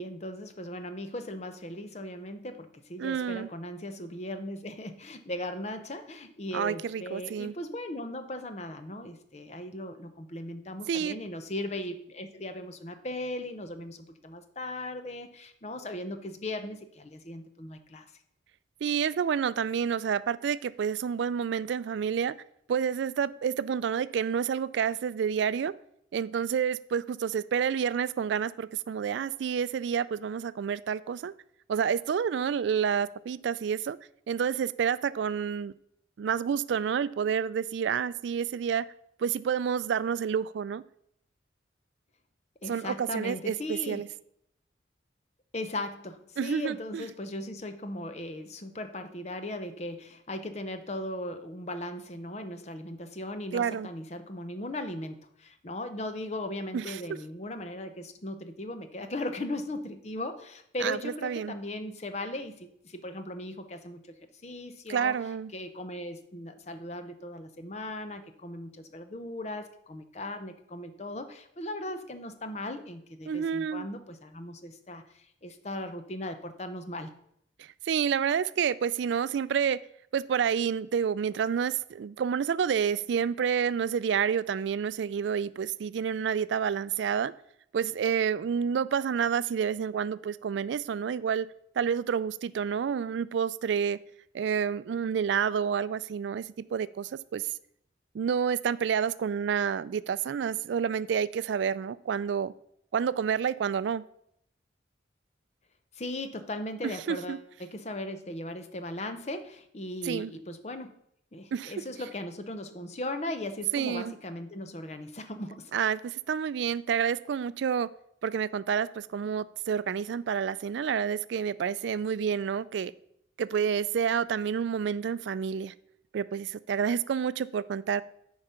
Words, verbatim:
Y entonces, pues bueno, mi hijo es el más feliz, obviamente, porque sí, ya espera Mm. con ansia su viernes de de garnacha y, Ay, qué rico, este, y sí. pues bueno, no pasa nada, ¿no? Este, ahí lo lo complementamos también y Sí. nos sirve, y ese día vemos una peli, nos dormimos un poquito más tarde, ¿no? Sabiendo que es viernes y que al día siguiente, pues, no hay clase. Sí, es lo bueno también, o sea, aparte de que, pues, es un buen momento en familia, pues, es esta este punto, ¿no? De que no es algo que haces de diario. Entonces, pues, justo se espera el viernes con ganas porque es como de: "Ah, sí, ese día, pues, vamos a comer tal cosa". O sea, es todo, ¿no? Las papitas y eso. Entonces, se espera hasta con más gusto, ¿no? El poder decir: "Ah, sí, ese día, pues, sí podemos darnos el lujo", ¿no? Son ocasiones Exactamente, sí. especiales. Exacto. Sí, entonces, pues, yo sí soy como, eh, superpartidaria de que hay que tener todo un balance, ¿no? En nuestra alimentación y no Claro. satanizar como ningún alimento, ¿no? No digo, obviamente, de ninguna manera de que es nutritivo, me queda claro que no es nutritivo, pero Ah, yo pero está creo que bien. también se vale, y si si, por ejemplo, mi hijo que hace mucho ejercicio, Claro. que come s na saludable toda la semana, que come muchas verduras, que come carne, que come todo, pues, la verdad es que no está mal en que de vez en Ujú. cuando, pues, hagamos esta esta rutina de portarnos mal. Sí, la verdad es que, pues sí, ¿no? Siempre, pues, por ahí, te digo, mientras no es como no es algo de siempre, no es de diario, también no es seguido y, pues, sí tienen una dieta balanceada, pues, eh, no pasa nada si de vez en cuando, pues, comen eso, ¿no? Igual, tal vez otro gustito, ¿no? Un postre, eh, un helado o algo así, ¿no? Ese tipo de cosas, pues, no están peleadas con una dieta sana, solamente hay que saber, ¿no? Cuándo cuándo comerla y cuándo no. Sí, totalmente de acuerdo. Hay que saber, este, llevar este balance y y, Sí. pues, bueno, eh, eso es lo que a nosotros nos funciona y así es como Sí. básicamente nos organizamos. Ay, pues, está muy bien. Te agradezco mucho porque me contaras, pues, cómo se organizan para la cena. La verdad es que me parece muy bien, ¿no? Que que, pues, sea también un momento en familia. Pero, pues, eso, te agradezco mucho por contar.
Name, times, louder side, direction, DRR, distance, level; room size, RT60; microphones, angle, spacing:
voice 1, 0.0-18.1 42.6-44.1 45.5-64.1 64.4-65.2 65.5-77.1 105.9-110.9 111.3-115.9, left 1 dB, 35° left, 8 dB, 0.7 m, -38 dB
voice 2, 3.0-3.5 6.5-7.5 10.9-11.1 18.8-22.3 22.7-25.7 26.1-31.3 31.7-34.0 34.3-35.7 36.2-38.9 39.2-40.8 42.7-44.1 46.4-47.0 53.5-53.9 56.7-57.2 60.8-61.6 64.9-65.5 73.3-73.9 77.6-79.8 80.1-87.3 87.7-91.5 91.8-94.0 94.3-97.4 98.1-102.5 102.9-104.0 106.8-107.4 110.0-110.3 111.5-111.7 113.7-114.1 115.7-117.9 118.2-122.9 123.4-125.7 126.1-128.0, right 7 dB, 70° right, 17 dB, 0.3 m, -29 dB
8.9 x 4.9 x 5.7 m, 0.72 s
head